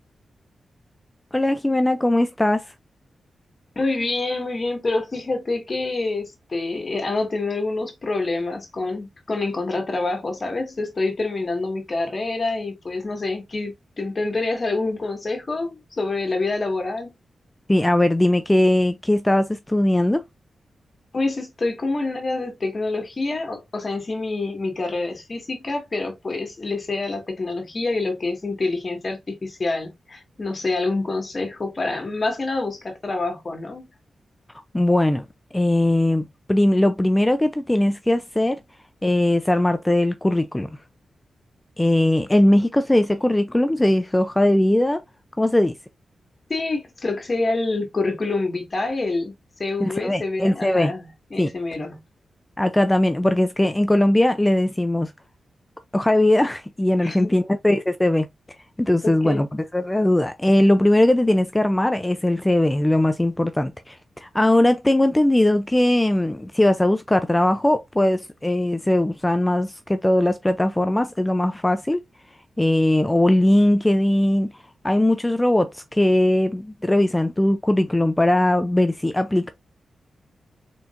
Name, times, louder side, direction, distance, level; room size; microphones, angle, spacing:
voice 1, 1.3-2.7 17.7-20.2 34.7-35.2 35.5-38.6 39.0-40.7 41.8-45.0 45.4-45.7 49.8-50.9 51.4-51.5 52.6-55.1 55.9-58.3 58.8-72.0 72.6-74.5 74.8-79.5, left 1 dB, 15° left, 0.5 m, -20 dB
voice 2, 3.8-17.1 21.1-33.8 46.5-49.3 49.6-51.0 51.3-52.0 57.0-57.3 59.0-59.4, left 3 dB, 40° left, 2.0 m, -26 dB
4.5 x 3.9 x 2.6 m
cardioid pair, 75°, 0 cm